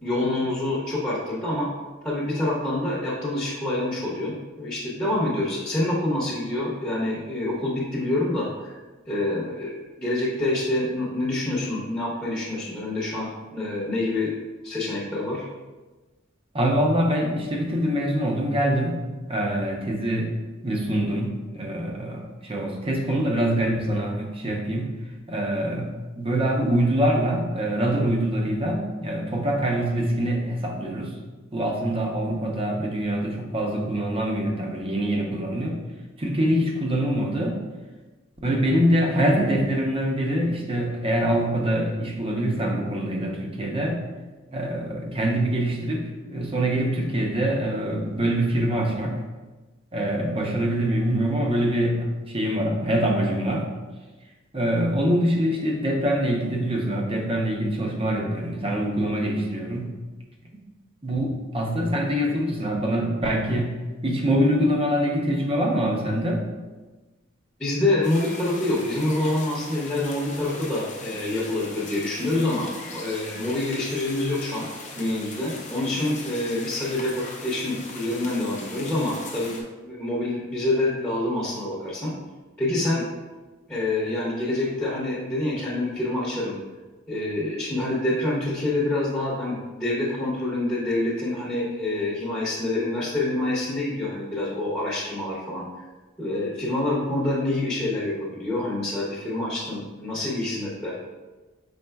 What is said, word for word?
yoğunluğumuzu çok arttırdı ama tabii bir taraftan da yaptığımız işi kolaylamış oluyor. İşte devam ediyoruz. Senin okul nasıl gidiyor? Yani, eee, okul bitti biliyorum da, eee, gelecekte, işte, n ne düşünüyorsun? Ne yapmayı düşünüyorsun? Önünde şu an, eee, ne gibi seçenekler var? Abi valla ben işte bitirdim, mezun oldum, geldim. Eee tezimi sundum. Eee şey olsun. Tez konum da biraz garip, sana şey yapayım. Eee, böyle abi uydularla, eee, radar uydularıyla eee, toprak kayması riskini hesaplıyoruz. Bu aslında Avrupa'da ve dünyada çok fazla kullanılan bir yöntem. Böyle yeni yeni kullanılıyor. Türkiye'de hiç kullanılmadı. Böyle benim de hayat hedeflerimden biri, işte eğer Avrupa'da iş bulabilirsem bu konuda ya da Türkiye'de, eee, kendimi geliştirip e, sonra gelip Türkiye'de eee, böyle bir firma açmak. Eee, başarabilir miyim bilmiyorum ama böyle bir şeyim var, hayat amacım var. Eee, onun dışında işte depremle ilgili de biliyorsun abi, depremle ilgili çalışmalar yapıyorum. Bir tane uygulama geliştiriyorum. Bu aslında sen de yazılımcısın abi. Bana belki hiç mobil uygulamalarla ilgili tecrübe var mı abi sende? Bizde mobil tarafı yok. Bizim uygulamanın aslında ileride mobil tarafı da, eee, yapılabilir diye düşünüyoruz ama, eee, mobil geliştiricimiz yok şu an bünyemizde. Onun için, eee, biz sadece web application üzerinden devam ediyoruz ama tabii mobil bize de lazım aslına bakarsan. Peki sen, eee, yani gelecekte, hani, dedin ya kendim bir firma açarım. Eee, şimdi, hani, deprem Türkiye'de biraz daha, hani, devlet kontrolünde, devletin, hani, eee, himayesinde ve üniversitelerin himayesinde gidiyor, hani, biraz o araştırmalar falan. Eee, firmalar bu konuda ne gibi şeyler yapabiliyor? Hani, mesela bir firma açtın, nasıl bir hizmetler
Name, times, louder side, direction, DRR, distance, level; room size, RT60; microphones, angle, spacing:
voice 1, 0.0-1.7 2.0-8.7 9.1-14.3 14.6-15.4 67.6-82.1 82.6-83.0 83.7-86.5 87.1-95.8 96.2-100.9, left 2 dB, 10° left, -8 dB, 0.9 m, -27 dB
voice 2, 16.5-20.3 20.6-24.9 25.3-31.1 31.5-35.8 36.2-37.6 38.4-44.1 44.5-49.1 49.9-53.7 54.5-59.9 61.0-66.4, right 1 dB, 30° right, 0 dB, 0.7 m, -24 dB
sound 1, 68.0-79.6, left 3 dB, 35° left, 0.7 m, -39 dB
5.4 x 4.1 x 2.2 m, 1.2 s
head